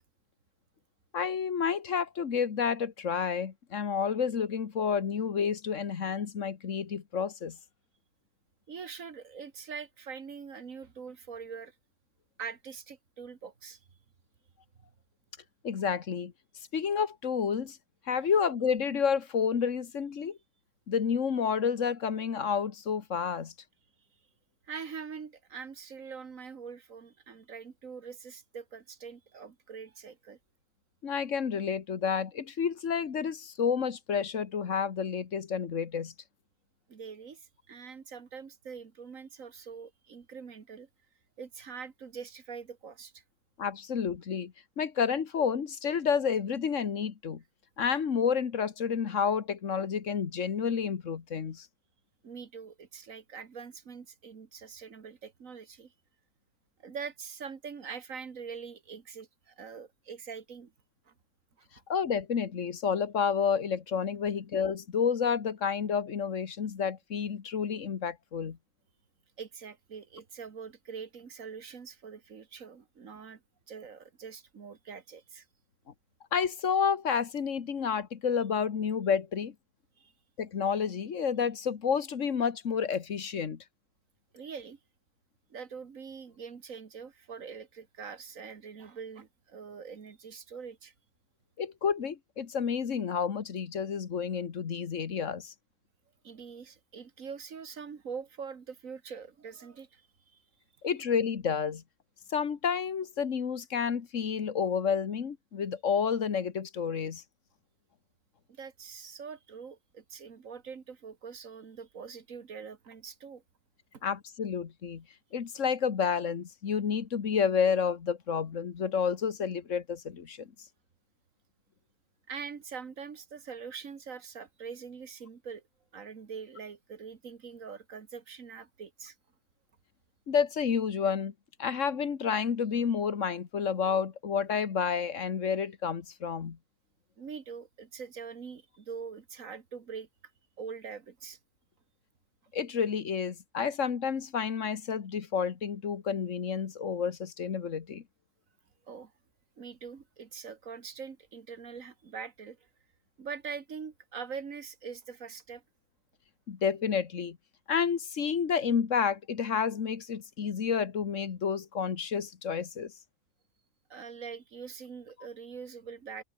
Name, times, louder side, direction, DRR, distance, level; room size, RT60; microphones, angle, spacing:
voice 1, 1.1-7.6 15.6-16.3 16.7-17.8 18.1-20.4 20.9-23.5 31.0-36.1 43.6-47.4 47.8-51.7 61.9-68.6 76.3-79.5 80.4-83.6 91.6-95.5 100.8-101.8 102.3-107.2 114.0-115.0 115.3-120.5 130.3-131.3 131.6-136.6 142.5-148.0 156.5-157.4 157.7-162.9, left 6 dB, 60° left, 1.6 m, -30 dB
voice 2, 8.7-11.7 12.4-13.8 24.7-30.4 36.9-40.9 41.4-43.2 52.2-55.9 56.8-60.7 61.1-61.2 61.6-61.7 69.4-73.4 73.7-75.5 80.0-80.1 84.3-84.8 85.5-90.9 96.2-100.4 108.5-113.4 113.9-114.0 122.3-125.6 125.9-129.2 137.2-140.1 140.6-141.4 148.9-149.1 149.6-152.7 153.2-155.6 163.9-166.2, right 6 dB, 65° right, 2.1 m, -43 dB
open air
omnidirectional pair, 1.5 m